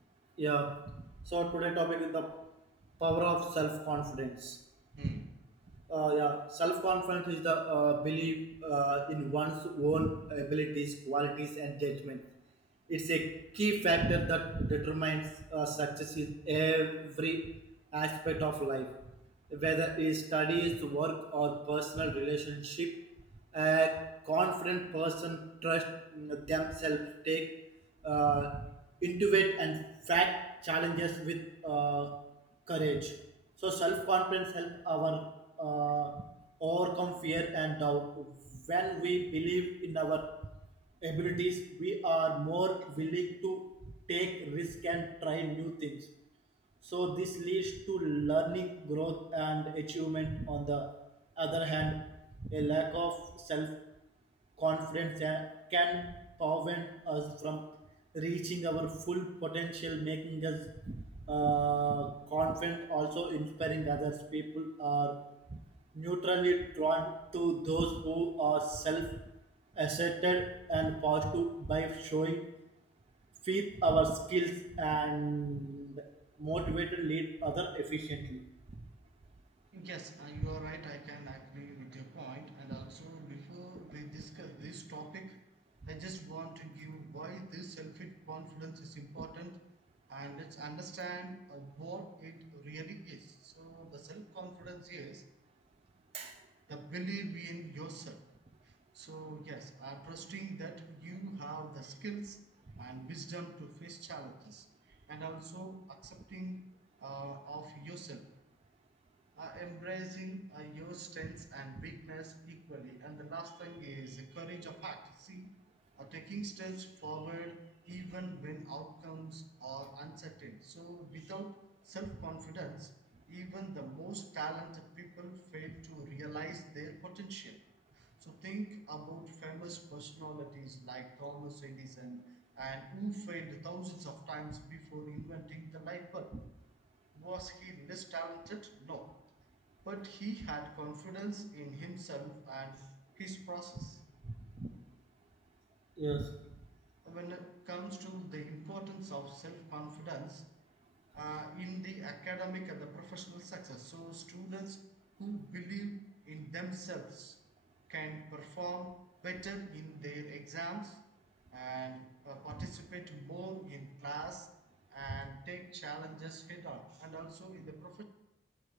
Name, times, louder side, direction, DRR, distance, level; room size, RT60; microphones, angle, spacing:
voice 1, 0.4-1.0 1.3-2.4 3.0-4.6 5.9-12.2 12.9-17.5 17.9-18.9 19.5-23.0 23.5-27.5 28.0-28.7 29.0-32.2 32.7-33.2 33.6-35.3 35.6-36.3 36.6-38.3 38.5-40.3 41.0-43.7 44.1-46.1 46.8-50.9 51.4-52.0 52.4-53.8 54.6-57.7 58.1-65.2 65.5-65.6 65.9-69.2 69.8-72.5 73.4-76.1 76.4-78.4 96.1-96.3 144.6-144.7 146.0-146.3, right 3 dB, 35° right, 3 dB, 0.4 m, -33 dB
voice 2, 5.0-5.3 43.0-43.1 79.7-85.4 85.8-89.6 90.1-95.2 96.7-98.2 98.6-102.4 102.8-106.6 107.0-108.3 109.4-115.5 116.0-117.6 117.9-121.6 121.8-122.9 123.3-127.6 128.0-132.3 132.6-136.3 137.1-139.1 139.8-142.9 143.2-144.0 147.0-150.5 151.1-154.8 155.2-157.4 157.9-159.0 159.2-161.0 161.5-164.5 164.9-168.0, right 3 dB, 65° right, 6 dB, 0.8 m, -45 dB
7.3 x 4.5 x 6.7 m, 0.94 s
head